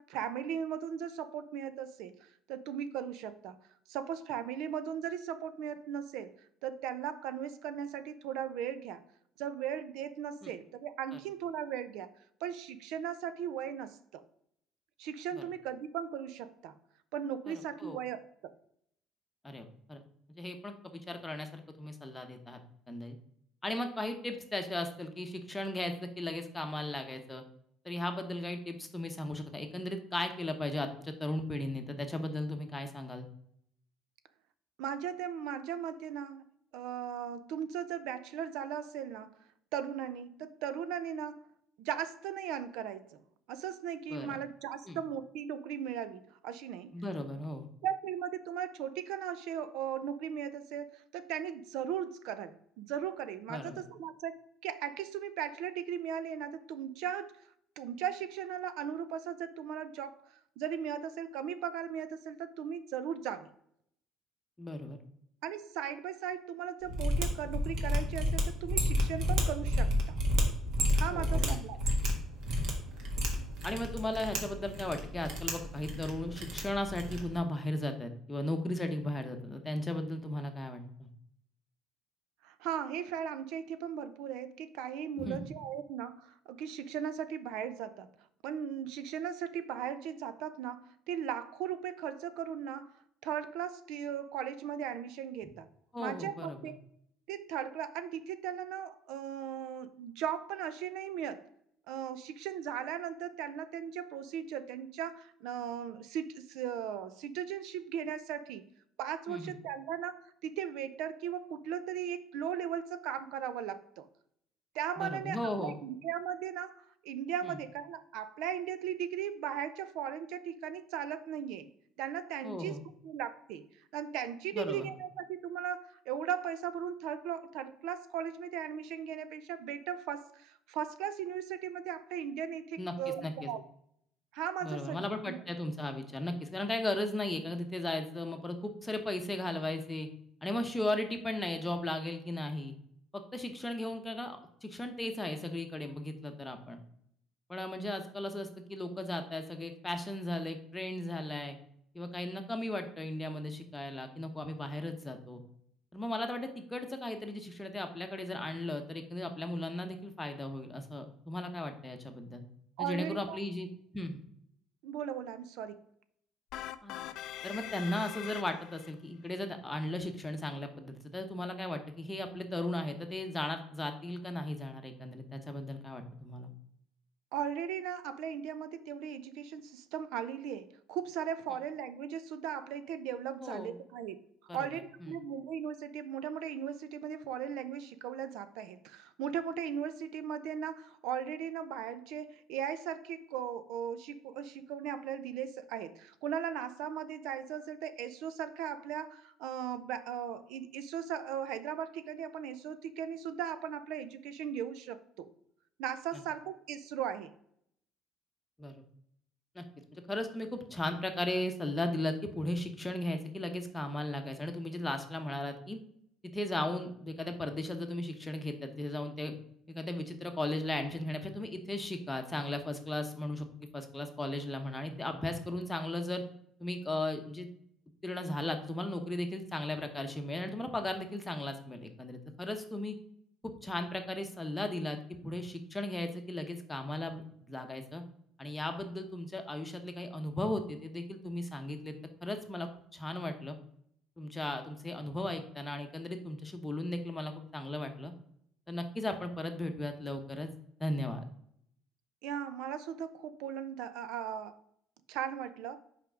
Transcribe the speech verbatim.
फॅमिलीमधून जर सपोर्ट मिळत असेल, तर तुम्ही करू शकता. सपोज फॅमिलीमधून जरी सपोर्ट मिळत नसेल, तर त्यांना कन्विन्स करण्यासाठी थोडा वेळ घ्या. जर वेळ देत हं, नसेल, तर हं. आणखीन थोडा वेळ घ्या. पण शिक्षणासाठी वय नसतं. शिक्षण बरोबर. तुम्ही कधी पण करू शकता. पण बरोबर. नोकरीसाठी हो. वय असतं. अरे वाह! खरंच. म्हणजे हे पण क विचार करण्यासारखं तुम्ही सल्ला देत आहात एकंदरीत. आणि मग काही टिप्स त्याच्या असतील, की शिक्षण घ्यायचं की लगेच कामाला लागायचं. तर ह्याबद्दल काही टिप्स तुम्ही सांगू शकता? एकंदरीत काय केलं पाहिजे आताच्या तरुण पिढीने? तर त्याच्याबद्दल तुम्ही काय सांगाल? माझ्या त्या माझ्या मते ना, अ, तुमचं जर बॅचलर झालं असेल ना, तरुणांनी, तर तरुणांनी ना, जास्त नाही अर्न करायचं. असंच नाही, की बरं. मला जास्त हं. मोठी नोकरी मिळावी, अशी नाही. बरोबर. हो. त्या फील्डमध्ये तुम्हाला छोटी का ना अशी अ, नोकरी मिळत असेल, तर त्यांनी जरूरच करावी. जरूर करेल. माझं बरोबर. तसं मत आहे, की ॲट तुम्ही बॅचलर डिग्री मिळाली ना, तर तुमच्या तुमच्या शिक्षणाला अनुरूप असा जर तुम्हाला जॉब जरी मिळत असेल, कमी पगार मिळत असेल, तर तुम्ही जरूर जावी. बरोबर. आणि साइड बाय साइड तुम्हाला जर मोठी क नोकरी करायची असेल, तर तुम्ही शिक्षण पण करू शकता. हा हो, माझा अगदी. सल्ला आहे. आणि मग तुम्हाला ह्याच्याबद्दल काय वाटतं, की आजकाल बघा काही तरुण शिक्षणासाठी पुन्हा बाहेर जात आहेत किंवा नोकरीसाठी बाहेर जातात. तर त्यांच्याबद्दल तुम्हाला काय वाटतं? हां, हे फॅड आमच्या इथे पण भरपूर आहेत, की काही मुलं हं. जे आहेत ना, की शिक्षणासाठी बाहेर जातात. पण शिक्षणासाठी बाहेर जे जातात ना, ते लाखो रुपये खर्च करून ना, थर्ड क्लास टी अ, कॉलेजमध्ये ॲडमिशन घेतात. हो, हो. माझ्या मते बरोबर. ते थर्ड क्लास आणि तिथे त्यांना ना जॉब पण असे नाही मिळत. अ, शिक्षण झाल्यानंतर त्यांना त्यांच्या प्रोसिजर त्यांच्या सिटिझनशिप घेण्यासाठी पाच हं, वर्ष हं. त्यांना ना तिथे वेटर किंवा कुठलं तरी एक लो लेव्हलचं काम करावं लागतं. त्या मानाने बरोबर. हो, आपल्या हो. इंडियामध्ये ना, हं. इंडियामध्ये कारण आपल्या इंडियातली डिग्री बाहेरच्या फॉरेनच्या ठिकाणी चालत नाहीये. त्यांना हो, त्यांचीच हो. डिग्री लागते आणि त्यांची डिग्री बरोबर. घेण्यासाठी तुम्हाला एवढा पैसा भरून थर्ड क्ला थर्ड क्लास कॉलेजमध्ये ॲडमिशन घेण्यापेक्षा बेटर फर्स्ट फर्स्ट क्लास युनिव्हर्सिटीमध्ये आपल्या इंडियन येथे अ, नक्कीच, नक्कीच. करावं. हा माझा बरोबर. मला पण सजेशन आहे. पटतंय तुमचा हा विचार. नक्कीच. कारण काही गरज नाहीये. कारण तिथे जायचं, मग परत खूप सारे पैसे घालवायचे आणि मग शुअरिटी पण नाहीये, जॉब लागेल की नाही. फक्त शिक्षण घेऊन काय का शिक्षण तेच आहे सगळीकडे बघितलं तर आपण. पण अ, म्हणजे आजकाल असं असतं, की लोकं जातायत, सगळे एक फॅशन झालंय, एक ट्रेंड झालाय किंवा काहींना कमी वाटतं इंडियामध्ये शिकायला, की नको आम्ही बाहेरच जातो. तर मग मला तर वाटतं तिकडचं काहीतरी जे शिक्षण आहे ते आपल्याकडे जर आणलं, तर एकंदरीत आपल्या मुलांना देखील फायदा होईल, असं तुम्हाला काय वाटतं याच्याबद्दल? जेणेकरून ऑलरेडी आपली जी हं. बोला, बोला. I am sorry. हां. तर मग त्यांना असं जर वाटत असेल, की इकडे जर आणलं शिक्षण चांगल्या पद्धतीचं, तर तुम्हाला काय वाटतं, की हे आपले तरुण आहेत, तर ते जाणार जातील का नाही जाणार एकंदरीत? त्याच्याबद्दल काय वाटतं तुम्हाला? ऑलरेडी ना आपल्या इंडियामध्ये तेवढी एज्युकेशन सिस्टम आलेली आहे. खूप साऱ्या हं. फॉरेन लँग्वेजेस सुद्धा आपल्या इथे डेव्हलप हो, झालेले आहेत. बरोबर. ऑलरेडी हं. आपल्या मुंबई युनिव्हर्सिटी मोठ्या-मोठ्या युनिव्हर्सिटीमध्ये फॉरेन लँग्वेज शिकवल्या जात आहेत. मोठ्या-मोठ्या युनिव्हर्सिटीमध्ये ना ऑलरेडी ना बाहेरचे एआय सारखे क अ, शिक शिकवणे आपल्याला दिलेच आहेत. कोणाला नासामध्ये जायचं असेल तर इस्रो सारख्या आपल्या अ, बॅ अ, इ इस्रो हैदराबाद ठिकाणी आपण इस्रो ठिकाणी सुद्धा आपण आपलं एज्युकेशन घेऊ शकतो. नासा नक्की. सारखंच इस्रो आहे. बरोबर. नक्कीच. म्हणजे खरंच तुम्ही खूप छान प्रकारे सल्ला दिलात, की पुढे शिक्षण घ्यायचं, की लगेच कामाला लागायचं आणि तुम्ही जे लास्टला म्हणालात, की तिथे जाऊन एखाद्या परदेशात जर तुम्ही शिक्षण घेतात, तिथे जाऊन ते एखाद्या विचित्र कॉलेजला ॲडमिशन घेण्यापेक्षा तुम्ही इथेच शिका. चांगल्या फर्स्ट क्लास म्हणू शकतो, की फर्स्ट क्लास कॉलेजला म्हणा आणि ते अभ्यास करून चांगलं जर तुम्ही अ, म्हणजे उत्तीर्ण झालात, तर तुम्हाला नोकरी देखील चांगल्या प्रकारची मिळेल आणि तुम्हाला पगार देखील चांगलाच मिळेल एकंदरीत. तर खरंच तुम्ही खूप छान प्रकारे सल्ला दिलात, की पुढे शिक्षण घ्यायचं, की लगेच कामाला लागायचं आणि याबद्दल तुमच्या आयुष्यातले काही अनुभव होते ते देखील तुम्ही सांगितलेत. तर खरंच मला खूप छान वाटलं तुमच्या तुमचे हे अनुभव ऐकताना आणि एकंदरीत तुमच्याशी बोलून देखील मला खूप चांगलं वाटलं. तर नक्कीच आपण परत भेटूयात लवकरच. धन्यवाद. या मला सुद्धा खूप बोलून द अ, अ, छान वाटलं.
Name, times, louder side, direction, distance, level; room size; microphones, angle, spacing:
voice 1, 0.0-3.6 3.9-6.4 6.6-9.0 9.4-12.1 12.4-14.2 15.0-16.8 17.1-18.2 18.4-18.6 34.8-36.5 36.7-39.3 39.7-41.5 41.8-43.2 43.5-47.0 47.8-54.4 54.6-57.4 57.8-60.2 60.6-63.5 65.4-70.2 70.9-71.8 82.4-88.1 88.4-92.9 93.2-95.7 96.0-96.8 97.3-101.4 101.9-108.7 109.0-114.1 114.7-121.7 122.0-123.7 123.9-133.6 134.3-135.4 162.8-163.4 164.8-165.8 177.3-184.2 184.5-205.3 205.8-207.3 252.2-254.6 255.1-255.8, right 9 dB, 85° right, 0.6 m, -38 dB
voice 2, 17.5-18.0 19.4-20.0 20.4-22.6 22.9-23.2 23.6-27.4 27.8-33.3 44.1-44.4 44.9-45.0 46.9-47.7 53.5-53.8 64.6-65.0 71.1-71.6 73.6-81.1 85.2-85.5 95.9-96.7 109.3-109.6 115.0-115.8 117.4-117.6 122.4-122.8 124.5-124.9 132.8-133.5 134.6-140.1 140.4-142.7 143.3-146.8 147.5-151.6 151.9-155.4 155.9-162.4 162.8-163.7 163.9-164.2 166.8-167.1 167.4-176.5 183.4-183.7 184.5-184.6 208.6-208.8 209.5-209.6 209.9-215.8 216.3-219.3 219.7-226.2 226.6-227.5 228.0-233.0 233.4-238.0 238.4-241.9 242.2-243.6 244.2-248.1 248.7-250.5 250.8-251.2, left 1 dB, 10° left, 0.8 m, -36 dB
Mechanisms, 66.9-77.3, equal, 55° right, 1.7 m, -31 dB
sound 1, 166.5-168.9, left 12 dB, 60° left, 0.4 m, -42 dB
5.8 x 5.0 x 5.0 m
cardioid pair, 175°, 0 cm